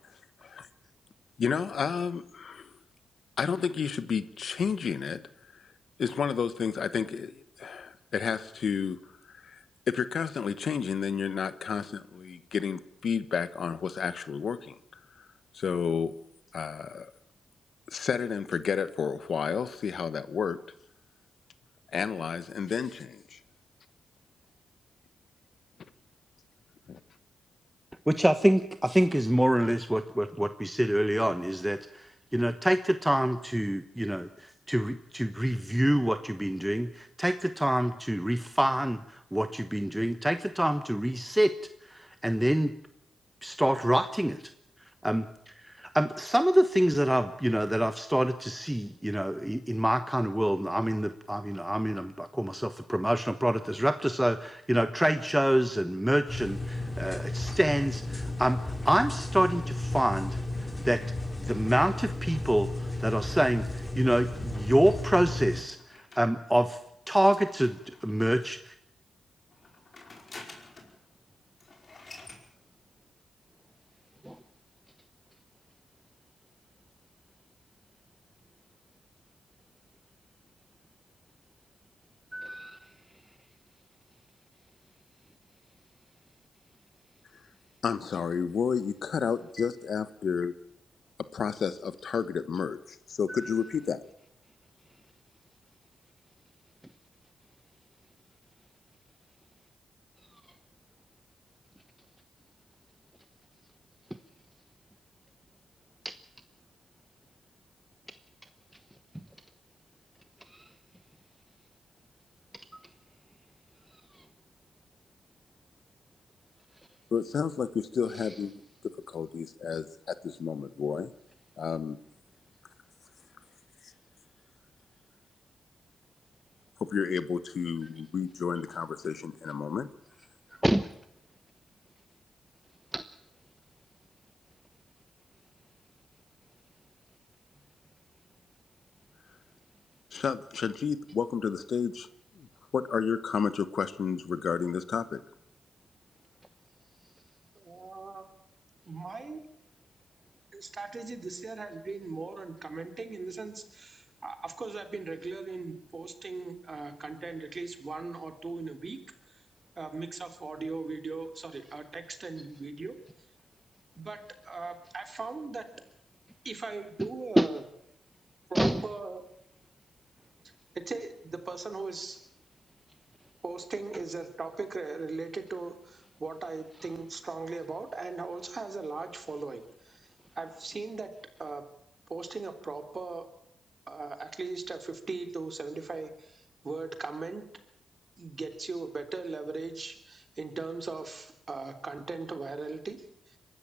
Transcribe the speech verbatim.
You know, um, I don't think you should be changing it. It's one of those things. I think it, it has to, if you're constantly changing, then you're not constantly getting feedback on what's actually working. So uh, set it and forget it for a while, see how that worked, analyze, and then change. Which I think I think is more or less what, what, what we said early on, is that, you know, take the time to, you know, to, re, to review what you've been doing, take the time to refine what you've been doing, take the time to reset, and then start writing it. Um, um, some of the things that I've, you know, that I've started to see, you know, in, in my kind of world, I'm in the, I mean, I mean, I call myself the promotional product disruptor. So, you know, trade shows and merch and uh, stands. Um, I'm starting to find that the amount of people that are saying, you know, your process um, of targeted merch I'm sorry, Roy, you cut out just after a process of targeted merge. So could you repeat that? So it sounds like you're still having difficulties as at this moment, Roy. Um, hope you're able to rejoin the conversation in a moment. Shajith, welcome to the stage. What are your comments or questions regarding this topic? My strategy this year has been more on commenting, in the sense, uh, of course, I've been regular in posting uh, content, at least one or two in a week, a mix of audio, video, sorry, uh, text and video. But uh, I found that if I do a proper, let's say the person who is posting is a topic related to what I think strongly about, and also has a large following. I've seen that uh, posting a proper, uh, at least a fifty to seventy-five word comment gets you a better leverage in terms of uh, content virality.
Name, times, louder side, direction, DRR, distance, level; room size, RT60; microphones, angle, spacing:
voice 1, 1.4-2.7 3.4-5.2 6.0-9.0 9.3-14.7 15.2-15.3 15.5-16.1 16.5-17.1 17.9-20.6 21.9-23.4 26.9-27.0 87.8-90.5 91.3-94.0 117.1-118.5 119.1-121.1 121.6-122.0 126.8-129.9 140.1-142.1 142.4-142.5 142.7-145.2, left 6 dB, 65° left, 14 dB, 1.1 m, -31 dB
voice 2, 28.1-41.5 41.8-42.7 43.4-44.4 45.0-61.0 61.4-65.8 66.2-66.8 67.1-68.7 74.2-74.4 82.3-82.8 89.6-89.7 93.3-93.6 130.6-130.9 132.9-133.0 167.4-167.5 168.5-168.8, right 1 dB, 5° right, 9 dB, 1.1 m, -27 dB
sound 1, 56.3-65.6, left 2 dB, 20° left, 3.3 m, -34 dB
sound 2, 64.9-68.5 69.5-71.0 71.3-71.4 71.6-72.4, left 3 dB, 45° left, 5.0 m, -51 dB
voice 3, 147.5-148.2 148.8-149.4 150.5-159.0 159.3-159.4 159.8-162.9 164.0-165.6 166.4-167.6 168.5-169.2 170.7-172.2 173.4-180.1 180.3-181.1 181.4-181.6 182.1-183.3 183.9-187.4 188.2-193.4, right 3 dB, 40° right, 7 dB, 3.3 m, -39 dB
23.0 x 13.0 x 8.8 m, 0.75 s
cardioid pair, 65°, 0 cm